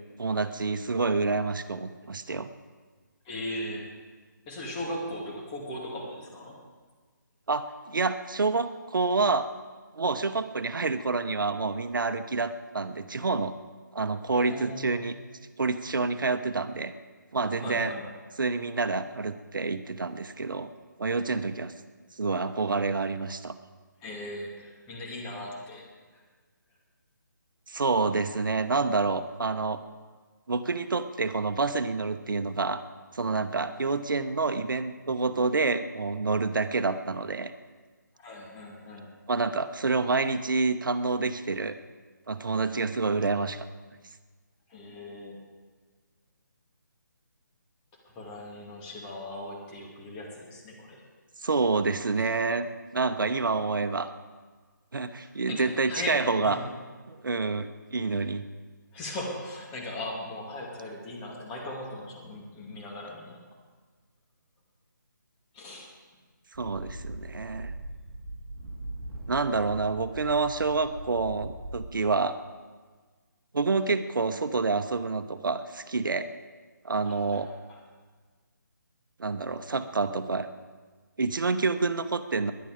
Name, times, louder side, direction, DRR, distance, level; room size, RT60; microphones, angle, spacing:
voice 1, 0.2-2.5 7.5-9.5 9.9-13.5 13.9-15.2 15.6-16.9 17.3-17.9 18.4-20.7 21.0-21.7 22.2-23.5 27.7-29.8 30.5-32.8 33.1-37.5 39.3-41.8 42.3-43.7 51.4-52.7 52.9-54.1 54.9-56.6 57.1-58.4 66.5-67.7 69.3-72.4 73.5-76.3 76.8-77.5 79.2-80.5 81.2-82.5, right 4 dB, 75° right, 10 dB, 0.9 m, -28 dB
voice 2, 3.2-3.9 4.5-6.6 14.3-15.0 17.6-18.1 24.0-26.2 38.2-39.1 44.7-45.4 48.0-51.1 52.2-52.3 55.2-56.7 58.1-58.3 58.9-63.4 65.5-65.9 77.0-77.8, left 1 dB, 15° left, -2 dB, 2.2 m, -38 dB
sound 1, 66.5-71.8, right 1 dB, 25° right, 6.2 m, -40 dB
20.5 x 10.5 x 5.0 m, 1.4 s
hypercardioid pair, 165°, 11 cm